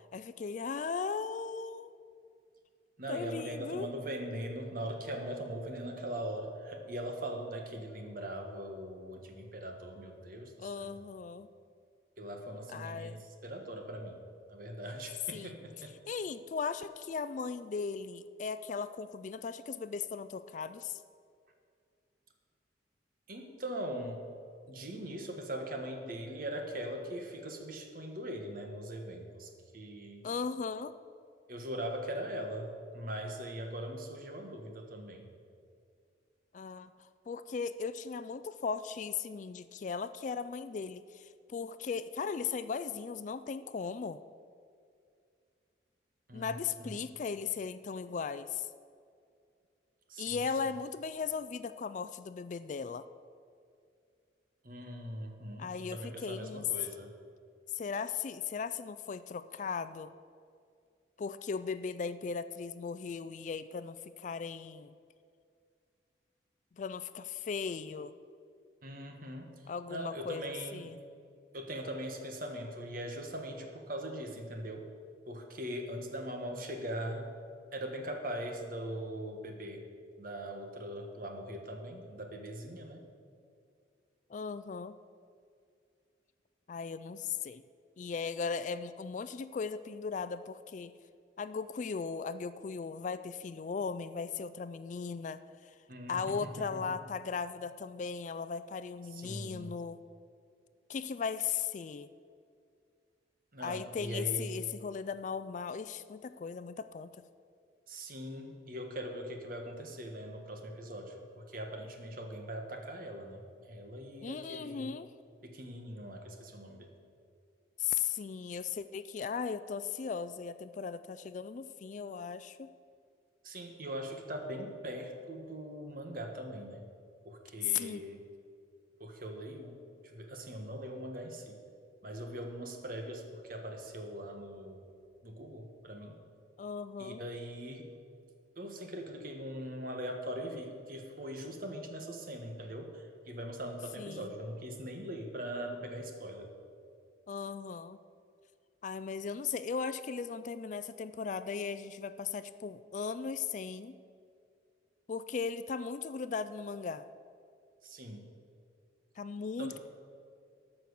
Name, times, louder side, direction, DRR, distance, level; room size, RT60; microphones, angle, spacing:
voice 1, 0.1-1.9 3.1-3.9 10.6-11.5 12.7-13.2 15.3-15.6 16.1-21.0 30.2-30.9 36.5-44.2 46.3-48.7 50.2-53.0 55.6-56.7 57.7-60.1 61.2-64.9 66.8-68.1 69.7-71.0 84.3-85.0 86.7-87.6 88.0-90.9 91.4-95.8 96.1-100.0 100.9-102.1 103.6-107.2 114.2-115.1 117.8-122.7 127.6-128.0 136.6-137.2 144.0-144.3 147.3-148.0 148.8-154.0 155.1-157.1 159.2-159.8, left 6 dB, 40° left, 13 dB, 0.3 m, -37 dB
voice 2, 3.0-10.9 12.2-13.1 13.4-14.2 14.5-16.0 23.3-24.3 24.7-30.3 31.5-35.3 46.3-47.0 50.1-50.4 54.6-57.1 68.8-69.5 69.9-70.9 71.5-74.9 75.3-77.3 77.7-79.8 80.2-83.0 95.9-96.8 99.1-99.7 103.5-104.7 107.9-115.0 115.4-116.9 123.4-126.8 127.2-128.2 129.0-131.6 132.0-134.8 135.2-136.2 137.0-137.9 138.6-146.5 157.8-158.2 159.6-159.8, right 1 dB, 50° right, 4 dB, 1.4 m, -41 dB
13.0 x 6.0 x 6.9 m, 2.3 s
head